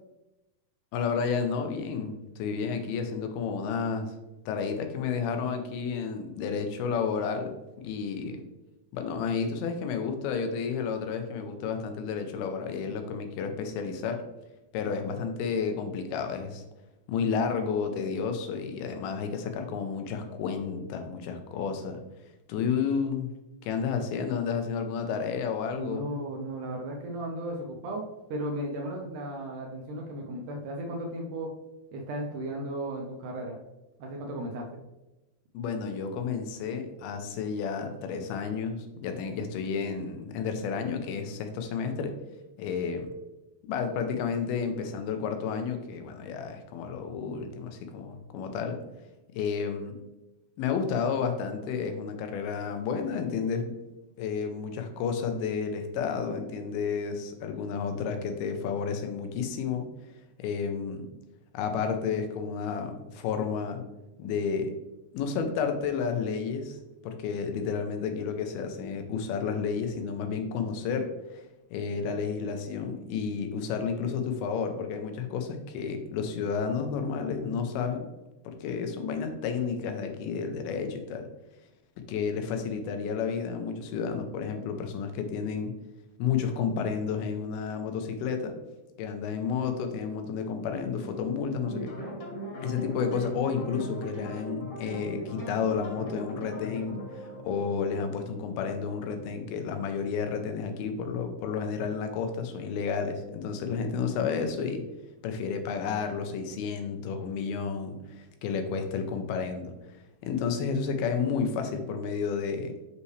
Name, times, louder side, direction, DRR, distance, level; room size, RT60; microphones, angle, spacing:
voice 1, 0.9-4.1 4.5-8.4 8.9-14.2 14.7-16.6 17.1-22.0 22.5-23.3 23.6-26.0 35.5-42.1 42.6-43.1 43.6-48.8 49.3-50.0 50.6-53.8 54.2-59.9 60.4-61.1 61.5-63.8 64.2-64.7 65.1-66.8 67.0-71.5 71.7-78.1 78.4-81.3 82.1-85.7 86.2-88.5 89.0-91.9 92.6-104.8 105.2-109.7 110.2-112.9, left 6 dB, 90° left, 6 dB, 2.7 m, -31 dB
voice 2, 25.7-28.0 28.3-31.5 31.9-33.6 34.0-34.8, right 1 dB, 75° right, 0 dB, 2.0 m, -35 dB
sound 1, 91.6-98.6, equal, 55° left, 3.2 m, -39 dB
6.7 x 5.5 x 3.2 m, 0.99 s
omnidirectional pair, 4.3 m